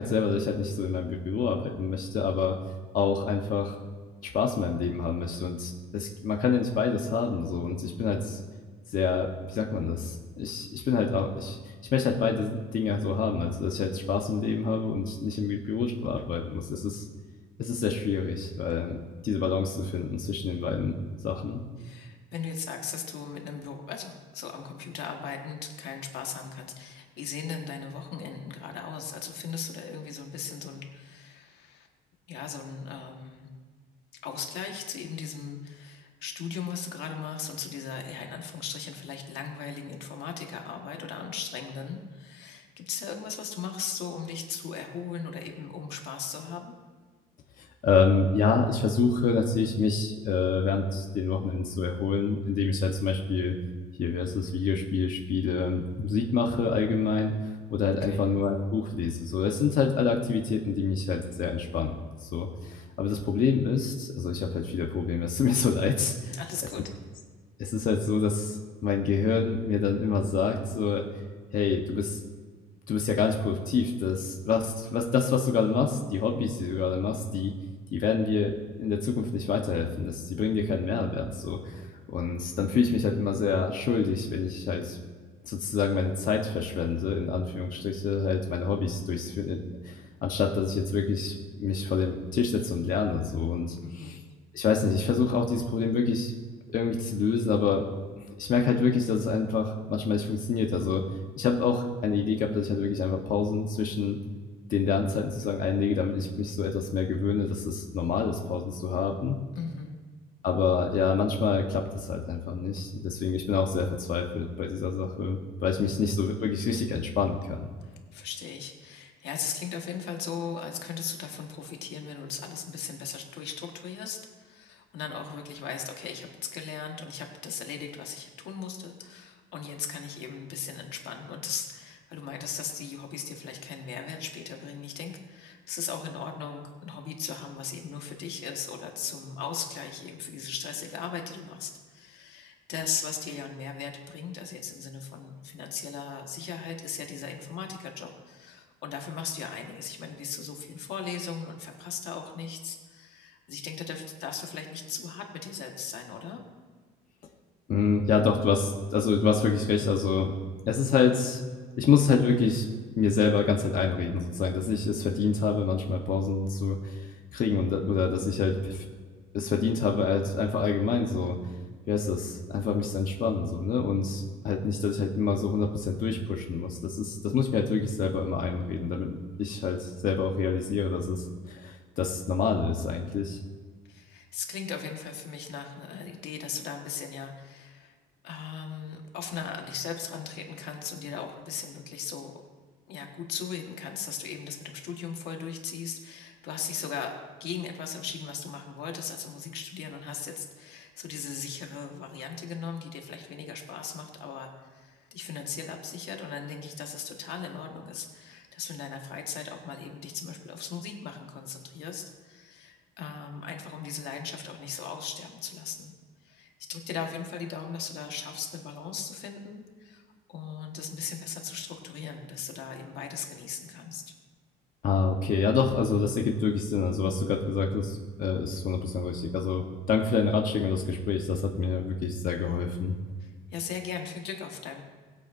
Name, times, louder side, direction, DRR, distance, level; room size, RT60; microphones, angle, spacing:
voice 1, 0.0-2.6 2.9-3.8 4.2-8.4 8.9-17.1 17.6-19.0 19.2-21.0 21.2-21.6 47.6-53.5 54.0-57.3 57.7-61.9 62.2-66.4 67.6-71.0 71.5-72.2 72.9-77.5 77.9-85.0 85.4-89.6 89.8-94.2 94.5-96.3 96.7-97.8 98.4-101.0 101.4-104.2 104.7-109.4 110.4-117.7 157.7-160.3 160.7-161.4 161.8-162.7 163.0-168.8 169.3-171.4 171.9-183.4 224.8-232.9, left 5 dB, 55° left, 1 dB, 1.1 m, -27 dB
voice 2, 21.8-31.9 32.3-33.5 34.2-46.7 58.1-58.2 66.4-66.8 93.8-94.1 109.5-110.0 115.9-116.0 118.1-156.4 183.9-187.9 188.2-192.3 192.9-197.1 197.4-215.9 216.2-220.0 220.3-224.0 233.2-234.8, left 7 dB, 85° left, 3 dB, 1.5 m, -38 dB
19.5 x 8.2 x 2.6 m, 1.5 s
cardioid pair, 110°, 17 cm